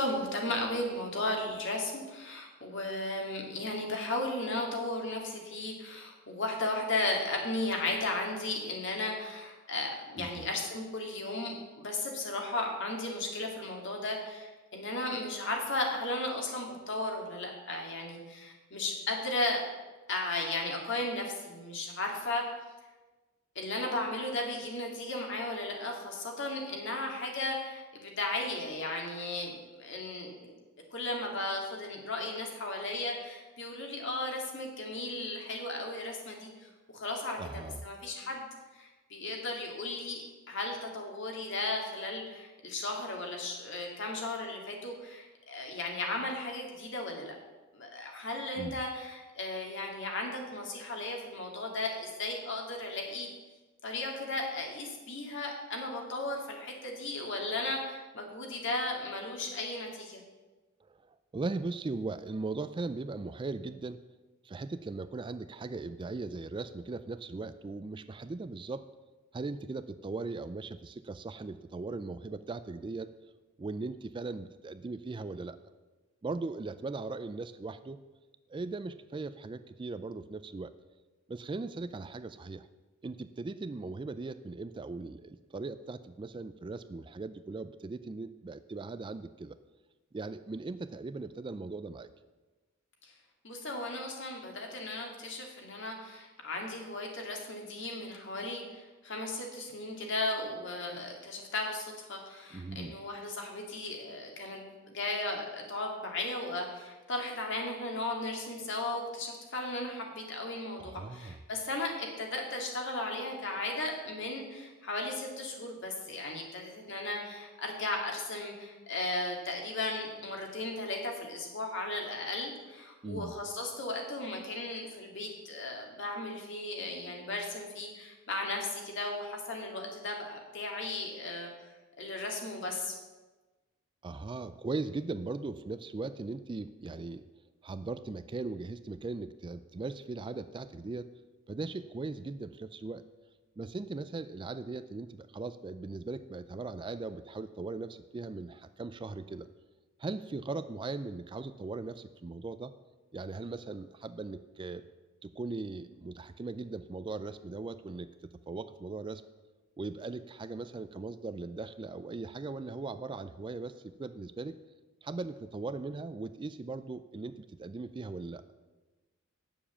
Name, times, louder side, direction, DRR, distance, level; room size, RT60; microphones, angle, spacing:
voice 1, 0.0-19.6 20.1-22.5 23.6-30.5 30.9-37.4 37.8-38.5 38.7-47.3 47.7-53.3 53.8-60.2 93.0-93.1 93.4-131.5 132.0-132.9, left 2 dB, 60° left, 1 dB, 2.2 m, -35 dB
voice 2, 37.4-37.8 48.6-48.8 60.9-64.0 64.4-68.8 69.3-73.1 73.6-75.6 76.2-78.0 78.5-80.7 81.3-82.7 83.0-89.6 90.1-92.1 102.5-102.9 110.8-111.4 123.0-123.4 134.0-137.3 137.6-141.1 141.5-143.0 143.6-149.5 150.0-152.7 153.1-154.9 155.2-159.2 159.8-164.6 165.0-168.4, right 3 dB, 25° right, 12 dB, 0.3 m, -39 dB
9.0 x 7.2 x 7.2 m, 1.2 s
head